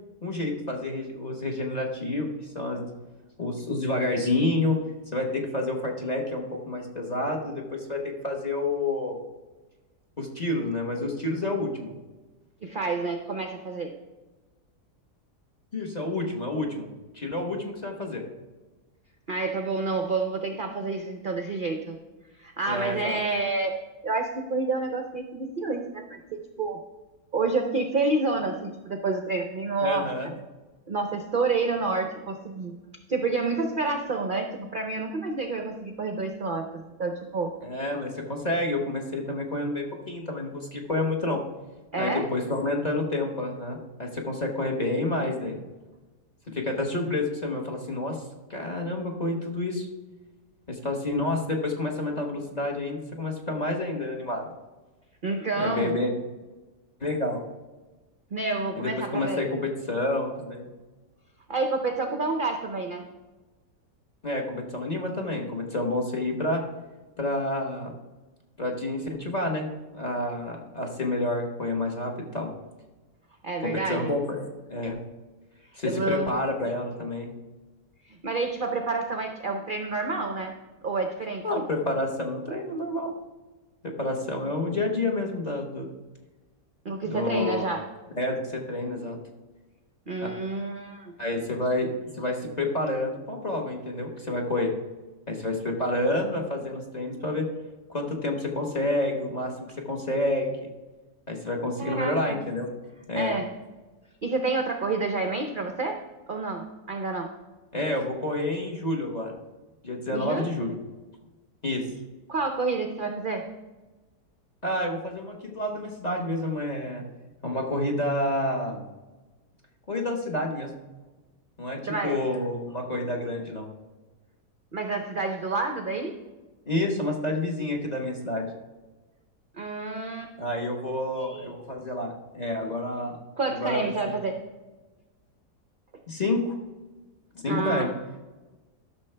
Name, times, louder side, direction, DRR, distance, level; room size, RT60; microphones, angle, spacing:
voice 1, 0.2-2.8 3.4-4.8 5.1-9.2 10.2-11.9 15.7-16.9 17.1-18.2 22.7-23.2 29.8-30.3 37.6-41.4 42.0-45.5 46.5-48.2 48.5-49.9 50.7-54.5 55.6-56.1 57.0-57.4 58.8-60.7 64.2-66.6 67.2-67.9 68.6-69.7 70.0-72.5 73.6-75.0 75.8-77.3 81.4-83.1 83.8-85.9 87.0-87.6 88.2-89.2 90.2-90.3 91.2-94.7 95.3-97.5 97.9-100.7 101.3-102.7 103.1-103.4 107.7-109.3 109.8-110.7 111.6-111.8 114.6-117.0 117.4-118.8 119.9-120.7 121.6-123.7 126.7-128.5 130.4-133.2 133.5-134.1 136.1-136.5 137.4-137.9, left 2 dB, 30° left, 1 dB, 1.1 m, -29 dB
voice 2, 12.6-13.9 19.3-22.0 22.4-23.7 24.0-26.8 27.3-30.1 30.9-32.7 33.1-37.5 41.9-42.3 55.2-55.9 58.3-59.4 61.5-63.0 73.4-74.1 75.8-76.3 78.1-80.5 80.8-81.4 86.8-87.8 90.1-91.1 101.8-102.4 103.2-103.5 104.2-106.0 106.3-107.3 110.1-110.5 112.3-113.4 121.8-122.2 124.7-126.1 129.6-130.3 131.1-131.5 133.4-134.4 137.5-137.9, right 3 dB, 55° right, 4 dB, 0.6 m, -29 dB
13.0 x 6.3 x 3.3 m, 1.1 s
omnidirectional pair, 1.8 m